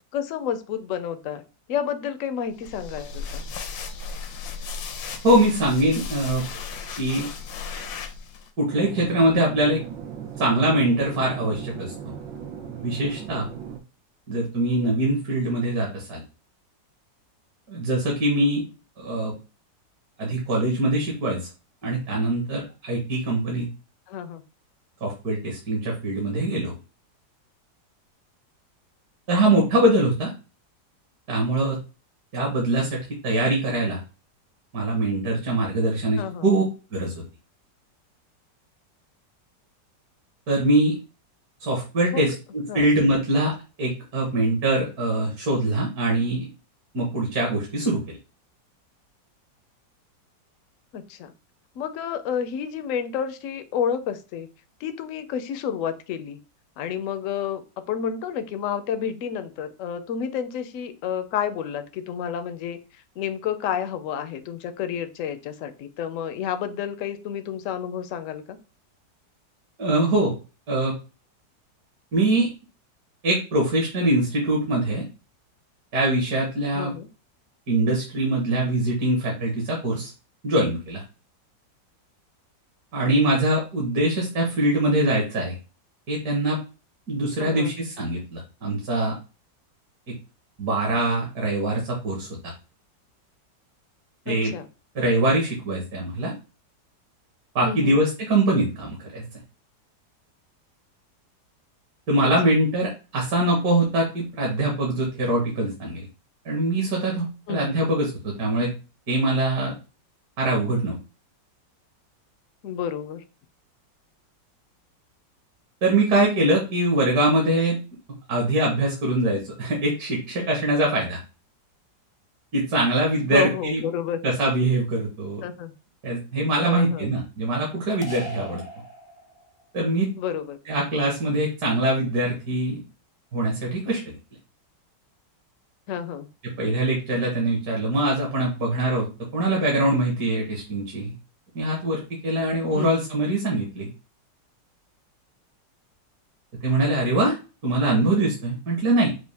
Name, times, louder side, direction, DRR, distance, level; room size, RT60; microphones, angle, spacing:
voice 1, 0.1-1.4 1.7-3.5 24.1-24.4 36.2-36.5 42.1-42.4 42.7-42.9 50.9-51.3 51.8-54.5 54.8-56.4 56.8-62.8 63.2-68.6 76.7-77.1 87.4-87.7 94.3-94.6 97.6-98.0 102.2-102.3 107.5-107.8 112.6-113.2 123.3-124.2 125.4-125.7 126.6-127.1 130.2-130.6 135.9-136.3 142.7-143.1, left 8 dB, 70° left, 10 dB, 0.8 m, -30 dB
sound 1, 2.6-8.5, left 5 dB, 90° left, 1.5 m, -35 dB
voice 2, 5.2-6.5 7.0-7.3 8.6-9.8 10.4-11.9 12.8-13.5 14.3-16.2 17.7-18.6 19.0-19.3 20.2-21.5 21.8-23.7 25.0-26.7 29.3-30.3 31.3-31.8 32.3-34.0 34.7-36.6 36.9-37.1 40.5-40.9 41.6-43.5 43.8-46.5 46.9-48.2 69.8-70.4 70.7-70.9 72.1-72.5 73.2-75.0 75.9-76.9 77.7-80.1 80.4-81.0 82.9-85.6 86.1-86.6 87.1-89.1 90.1-90.2 90.6-92.3 94.3-94.5 95.0-96.3 97.6-99.2 102.1-106.1 106.5-108.7 109.1-109.7 110.4-111.0 115.8-117.8 118.3-121.2 122.5-123.8 124.2-125.4 126.0-128.6 129.7-130.1 130.7-132.8 133.3-134.1 136.4-139.1 139.3-141.1 141.6-143.9 146.6-147.4 147.6-149.1, right 1 dB, 60° right, 0 dB, 1.9 m, -23 dB
sound 2, 8.7-13.8, right 9 dB, 90° right, 1.5 m, -37 dB
sound 3, 128.0-129.7, right 1 dB, 20° left, 0.5 m, -39 dB
6.0 x 2.5 x 3.4 m, 0.32 s
omnidirectional pair, 2.0 m